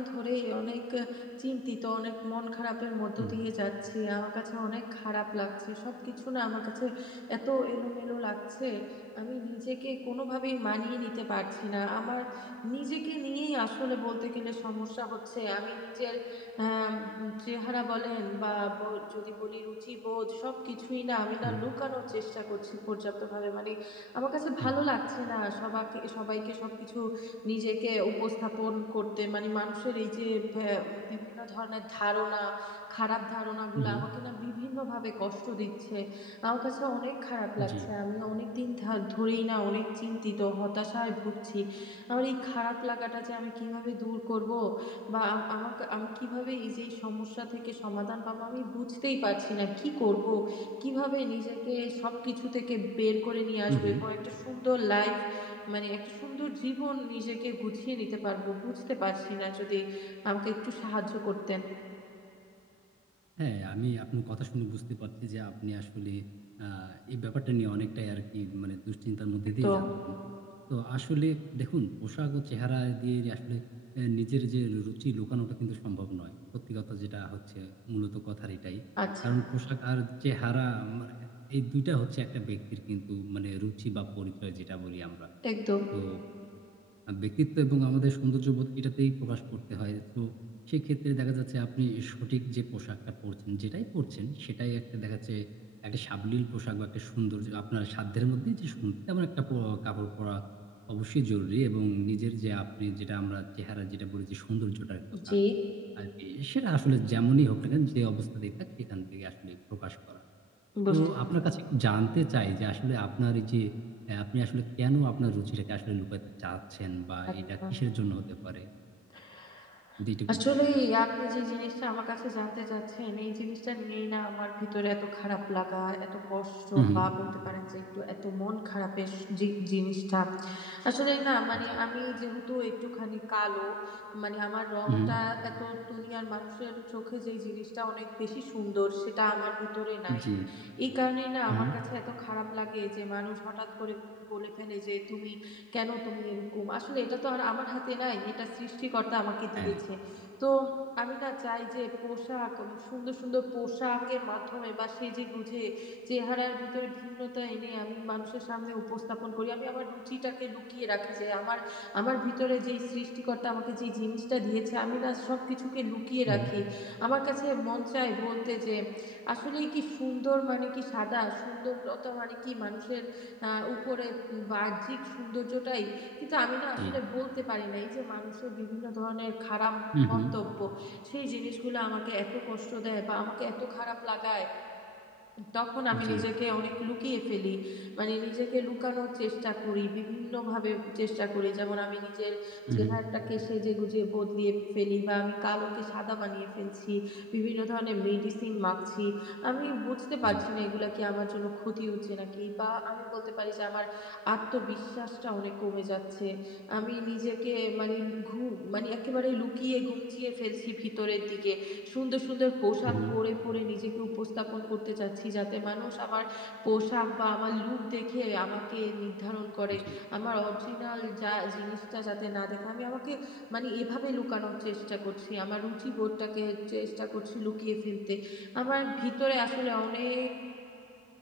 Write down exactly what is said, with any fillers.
ধরেই অনেক চিন্তিত, অনেক মন খারাপের মধ্য হুম, দিয়ে যাচ্ছি। আমার কাছে অনেক খারাপ লাগছে। সবকিছু না আমার কাছে এত এলোমেলো লাগছে, আমি নিজেকে কোনোভাবেই মানিয়ে নিতে পারছি না। আমার নিজেকে নিয়েই আসলে বলতে গেলে সমস্যা হচ্ছে। আমি নিজের আম চেহারা বলেন বা ব যদি বলি রুচিবোধ সবকিছুই না আমি না হুম, লুকানোর চেষ্টা করছি পর্যাপ্তভাবে। মানে আমার কাছে হুম, ভালো লাগছে না সবাকে সবাইকে সবকিছু নিজেকে উপস্থাপন করতে, মানে মানুষের এই যে ভ্যা বিভিন্ন ধরনের ধারণা, খারাপ ধারণাগুলা হুম, আমাকে না বিভিন্নভাবে কষ্ট দিচ্ছে। আমার কাছে অনেক খারাপ জি, লাগছে। আমি অনেকদিন ধা ধরেই না অনেক চিন্তিত, হতাশায় ভুগছি। আমার এই খারাপ লাগাটা যে আমি কিভাবে দূর করব বা আ আমাকে আমি কিভাবে এই যে এই সমস্যা থেকে সমাধান পাবো আমি বুঝতেই পারছি না। কি করব? কিভাবে নিজেকে সবকিছু থেকে বের করে নিয়ে হু, আসবো হু, এবং একটা সুন্দর লাইফ, মানে একটা সুন্দর জীবন নিজেকে গুছিয়ে নিতে পারবো বুঝতে পারছি না। যদি আমাকে একটু সাহায্য করতেন। হ্যাঁ, আমি আপনার কথা শুনে বুঝতে পারছি যে আপনি আসলে আ এই ব্যাপারটা নিয়ে অনেকটাই আরকি মানে দুশ্চিন্তার মধ্যে দিয়ে একদম। যাচ্ছেন। তো আসলে দেখুন পোশাক ও চেহারা দিয়ে যে আসলে অ্যা নিজের যে রুচি লুকানোটা কিন্তু সম্ভব নয়। সত্যি কথা যেটা হচ্ছে মূলত কথার এটাই। আচ্ছা, কারণ পোশাক আর চেহারা মানে এই দুই টা হচ্ছে একটা ব্যক্তির কিন্তু মানে রুচি বা পরিচয় যেটা বলি আমরা। একদম। তো আ ব্যক্তিত্ব এবং আমাদের সৌন্দর্যবোধ এটাতেই প্রকাশ করতে হয়। তো সেক্ষেত্রে দেখা যাচ্ছে আপনি সঠিক যে পোশাকটা পড়ছেন, যেটাই পড়ছেন সেটাই একটা দেখা যাচ্ছে একটা সাবলীল পোশাক বা একটা সুন্দর যে আপনার সাধ্যের মধ্যে যে সুন্দর তেমন একটা প কাপড় পরা অবশ্যই জরুরি এবং নিজের যে আপনি যেটা আমরা চেহারা যেটা বলি যে সৌন্দর্যটার কথা জি, আরকি সেটা আসলে যেমনই হোক না কেন, যে অবস্থাতেই থাক সেখান থেকে আসলে প্রকাশ করা। তো বুঝতে আপনার কাছে একটু জানতে চাই যে আসলে আপনার এই যে অ্যা আপনি আসলে কেন আপনার রুচিটাকে আসলে লুকাতে চাচ্ছেন বা এটা আচ্ছা। কিসের জন্য হতে পারে? যদি একটু বলতেন। আসলেই আপনি যে জিনিসটা আমার কাছে জানতে চাচ্ছেন, এই জিনিসটা নিয়েই না আমার ভিতরে এত খারাপ লাগা, এত কষ্ট হু, হু। বা বলতে পারেন যে একটু এত মন খারাপের স জি জিনিসটা। আসলে না মানে আচ্ছা। আমি যেহেতু একটুখানি কালো, মানে আমার হু, হু। রংটা এত দুনিয়ার মানুষের চোখে যেই জিনিসটা অনেক বেশি সুন্দর সেটা আমার ভিতরে নাই। জি। এই কারণেই না হু, হু। আমার কাছে এত খারাপ লাগে যে মানুষ হঠাৎ করে বলে ফেলে যে, "তুমি কেন তুমি এরকম?" আসলে এটা তো আর আমার হাতে নাই। এটা সৃষ্টিকর্তা আমাকে হ্যাঁ। দিয়েছে। তো আমি না চাই যে পোশাক, উম সুন্দর, সুন্দর পোশাকের মাধ্যমে বা সেজে-গুজে চেহারার ভিতরে ভিন্নতা এনে আমি মানুষের সামনে উপস্থাপন করি। আমি আমার রুচিটাকে লুকিয়ে রাখি যে আমার, আমার ভিতরে যেই সৃষ্টিকর্তা আমাকে যেই জিনিসটা দিয়েছে আমি না সবকিছুকে লুকিয়ে হু, হু। রাখি। আমার কাছে মন চায় বলতে যে আসলেই কি সুন্দর মানে কি সাদা? সুন্দরতা মানে কি মানুষের আ উপরে উম বাহ্যিক সৌন্দর্যটাই? কিন্তু আমি না জি। আসলে বলতে পারি না। এই যে মানুষের বিভিন্ন ধরনের খারাপ হু, হু। মন্তব্য, সেই জিনিসগুলো আমাকে এত কষ্ট দেয় বা আমাকে এত খারাপ লাগায়, তখন আমি জি। নিজেকে অনেক লুকিয়ে ফেলি। মানে নিজেকে লুকানোর চেষ্টা করি। বিভিন্নভাবে চেষ্টা করি। যেমন আমি নিজের হু, হু। চেহারাটাকে সেজে-গুজে বদলিয়ে ফেলি বা আমি কালোকে সাদা বানিয়ে ফেলছি। বিভিন্ন ধরনের মেডিসিন মাখছি। আমি বুঝতে জি। পারছি না এগুলা কি আমার জন্য ক্ষতি হচ্ছে নাকি? বা আমি বলতে পারি যে আমার আত্মবিশ্বাসটা অনেক কমে যাচ্ছে। আমি নিজেকে মানে ঘু মানে একেবারে লুকিয়ে ঘুমচিয়ে ফেলছি ভিতরের দিকে। সুন্দর, সুন্দর হু, পোশাক হু। পরে, পরে নিজেকে উপস্থাপন করতে চাচ্ছি যাতে মানুষ আমার পোশাক বা আমার লুক দেখে আমাকে নির্ধারণ করে। জি। আমার অরিজিনাল যা জিনিসটা যাতে না দেখে। আমি আমাকে মানে এভাবে লুকানোর চেষ্টা করছি। আমার রুচিবোধটাকে চেষ্টা করছি লুকিয়ে ফেলতে। আমার ভিতরে আসলে অনেক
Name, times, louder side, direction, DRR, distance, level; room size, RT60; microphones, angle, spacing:
voice 1, 0.0-8.8 9.1-61.7 69.6-69.9 79.0-79.3 85.4-85.9 105.1-105.6 110.7-111.1 117.6-117.8 119.1-120.0 120.3-126.0 126.3-184.5 185.4-230.3, left 2 dB, 20° left, 4 dB, 0.9 m, -33 dB
voice 2, 33.8-34.1 37.6-37.9 53.7-54.0 63.4-66.2 66.6-69.8 70.7-73.6 74.0-78.8 79.2-81.1 81.5-85.3 85.9-86.2 87.1-90.3 90.7-95.5 95.8-100.4 100.9-105.0 106.0-108.5 108.8-110.2 110.9-113.7 114.1-118.7 120.0-120.3 126.7-127.1 134.9-135.2 140.1-140.5 141.5-141.7 149.6-149.8 166.3-166.5 176.8-177.0 179.9-180.3 185.9-186.2 192.7-193.0 200.2-200.4 212.9-213.1 219.9-220.0, right 5 dB, 60° right, 11 dB, 0.4 m, -32 dB
15.0 x 13.5 x 5.1 m, 2.9 s
head